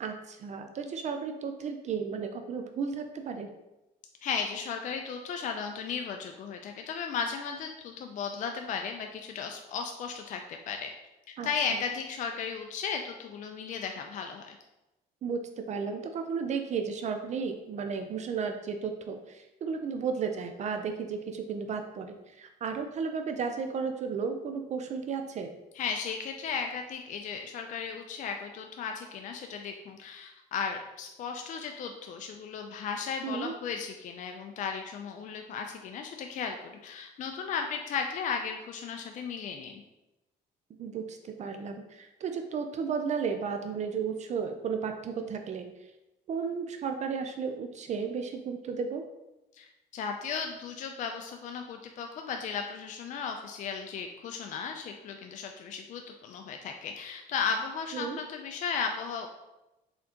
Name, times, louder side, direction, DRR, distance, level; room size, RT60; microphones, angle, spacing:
voice 1, 0.0-3.5 11.4-11.8 15.2-25.5 33.2-33.5 40.8-45.7 46.3-49.0 57.9-58.2, right 5 dB, 45° right, 6 dB, 0.4 m, -34 dB
voice 2, 4.2-10.9 11.4-14.6 25.7-39.8 49.5-59.3, left 6 dB, 50° left, 4 dB, 0.4 m, -35 dB
4.1 x 3.7 x 2.9 m, 0.98 s
cardioid pair, 110°, 17 cm